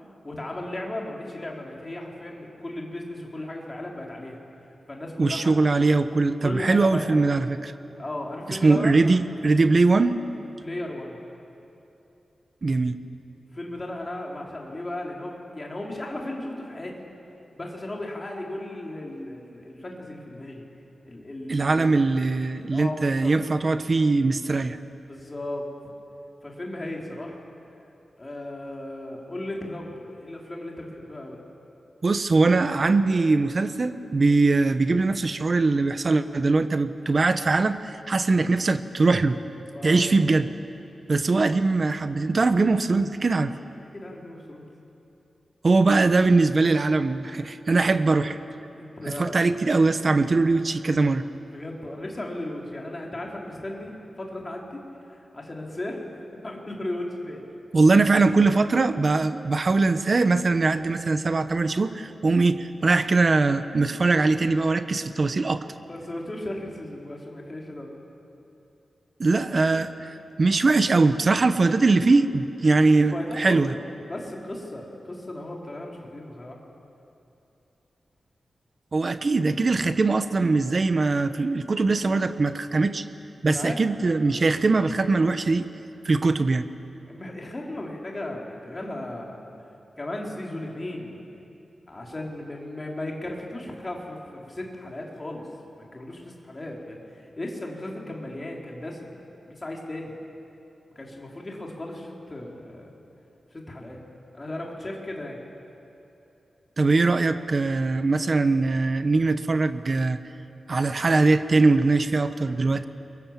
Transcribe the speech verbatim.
واتعمل لعبه ما بقتش لعبه، بقت هي حرفيا كل البيزنس وكل حاجه في العالم بقت عليها، فالناس كلها والشغل عليها وكل. طب حلو قوي الفيلم ده على فكره. اه انا اسمه ريدي ريدي بلاي واحد. بلاير واحد جميل. الفيلم ده انا انا بعشقه. ليه بقى؟ لان هو يعني هو مش احلى فيلم شفته في حياتي، بس عشان هو بيحقق لي كل الفانتسي اللي في دماغي. العالم اللي, اللي انت ينفع تقعد فيه مستريح بالظبط. فالفيلم هايل صراحه. آه قول لي انت ايه الافلام اللي انت بتحبها بقى؟ بص، هو انا عندي مسلسل بي بيجيب لي نفس الشعور اللي بيحصل لك ده، اللي هو انت بتبقى قاعد في عالم حاسس انك نفسك تروح له تعيش فيه بجد، بس هو قديم حبتين. انت عارف جيم اوف ثرونز كده؟ عارف كده عارف جيم اوف ثرونز. هو بقى ده بالنسبه لي العالم انا احب اروح. اتفرجت عليه كتير قوي يا اسطى، عملت له ريوتشي كذا مره بجد. انا لسه عامل له ريوتش يعني. انا انت عارف انا مستني فتره تعدي عشان انساه اعمل له ريوتش تاني. والله انا فعلا كل فتره ب- بحاول انساه، مثلا يعدي مثلا سبع ثمان شهور واقوم ايه رايح كده متفرج عليه تاني بقى واركز في التفاصيل اكتر. بس ما تقولش اخر سيزون بقى عشان ما يتحرقش ده. لا آه مش وحش قوي بصراحه، الفوائدات اللي فيه يعني فايدات حلوه. بسيطه، بس القصه القصه اللي هو بتاعها مش لطيف بصراحه. هو اكيد اكيد الخاتمه اصلا مش زي ما في الكتب، لسه برضك ما اتختمتش، انت بس عارف اكيد مش هيختمها بالختمه الوحشه دي في الكتب يعني. الختمه محتاجه محتاجه لها كمان سيزون اتنين عشان ما, ما ما يتكرفتوش في, خ- في ست حلقات خالص، ما يتكرفتوش في ست حلقات يعني. لسه المسلسل كان مليان، كان دسم، لسه عايز تاني. ما كانش المفروض يخلص خالص في ست في ست حلقات. انا انا كنت شايف كده يعني. طب ايه رايك آه، مثلا آه، نيجي نتفرج آه، على الحلقه ديت تاني ونتناقش فيها اكتر دلوقتي؟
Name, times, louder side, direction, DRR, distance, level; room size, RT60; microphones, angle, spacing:
voice 1, 0.2-4.4 4.9-5.7 6.4-7.3 8.0-9.0 10.6-11.2 13.5-16.9 17.5-20.7 21.1-22.0 22.6-23.3 25.0-25.7 26.4-27.4 28.2-31.4 39.7-40.0 43.9-44.6 48.7-49.4 51.5-54.8 55.1-56.1 56.4-57.5 65.9-68.0 73.1-73.8 74.1-76.6 83.4-83.8 87.1-89.5 90.0-91.3 91.9-95.5 95.9-99.1 99.5-100.2 101.0-103.0 103.5-104.0 104.3-105.4, left 1 dB, 25° left, -1 dB, 3.7 m, -36 dB
voice 2, 5.2-7.7 8.5-10.2 12.6-13.0 21.5-24.8 32.0-39.4 39.8-40.5 41.1-43.5 45.6-48.4 49.1-51.2 57.7-65.6 69.2-73.7 78.9-83.0 83.4-85.7 86.0-86.7 106.8-110.2 110.7-112.8, right 3 dB, 40° right, 10 dB, 1.0 m, -21 dB
29.5 x 23.0 x 7.4 m, 2.8 s
wide cardioid pair, 155°, 0 cm